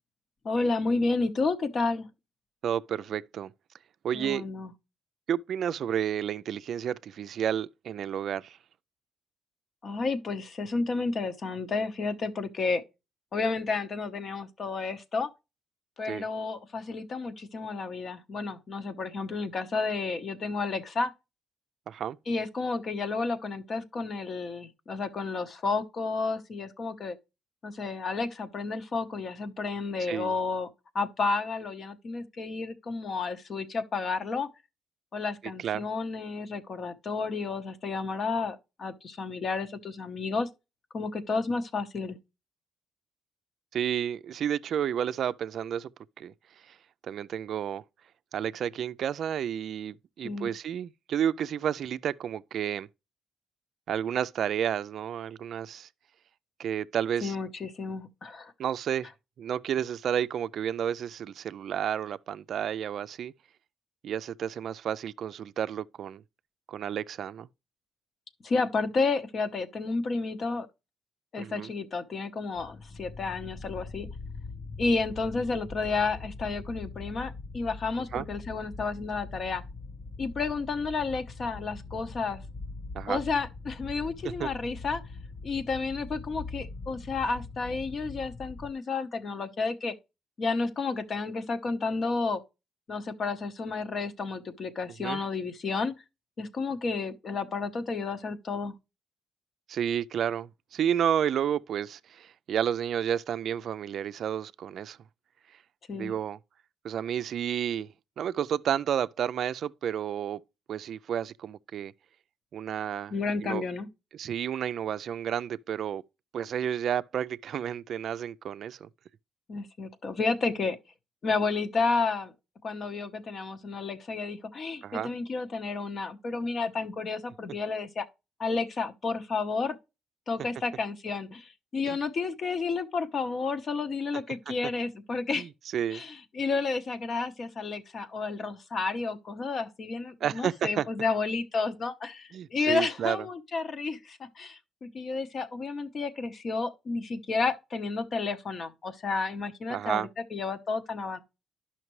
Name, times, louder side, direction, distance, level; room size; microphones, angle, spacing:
voice 1, 0.4-2.1 4.1-4.7 9.8-12.8 13.3-15.3 16.0-21.1 22.3-27.2 27.6-30.7 30.9-34.5 35.1-40.5 40.9-42.2 50.2-50.5 57.2-58.5 68.4-70.7 71.3-74.1 74.8-79.6 80.2-82.4 83.1-85.0 85.4-89.9 90.4-92.4 92.9-95.9 96.4-98.7 105.9-106.1 113.1-113.9 119.5-120.8 121.2-122.3 122.6-128.1 128.4-129.8 130.3-135.5 135.9-151.2, left 4 dB, 50° left, 1.0 m, -31 dB
voice 2, 2.6-3.5 4.0-4.4 5.3-8.6 16.1-16.3 21.9-22.2 30.0-30.3 35.6-35.8 43.7-45.9 46.2-46.3 46.7-46.8 47.0-47.8 48.3-52.9 53.9-55.9 56.6-57.4 58.6-59.1 59.4-63.3 64.0-66.2 66.7-67.5 71.4-71.7 78.1-78.3 82.9-83.2 84.4-84.5 95.0-95.2 99.7-105.0 105.9-106.4 106.8-107.9 108.2-110.4 110.7-111.9 112.5-113.1 113.4-113.6 114.1-116.0 116.3-118.9 124.8-125.1 131.9-132.0 135.4-136.0 140.2-140.9 142.3-143.3 149.7-150.1, right 9 dB, 65° right, 0.3 m, -31 dB
sound 1, 72.5-88.7, left 3 dB, 30° left, 0.6 m, -42 dB
11.0 x 5.8 x 3.1 m
cardioid pair, 90°, 0 cm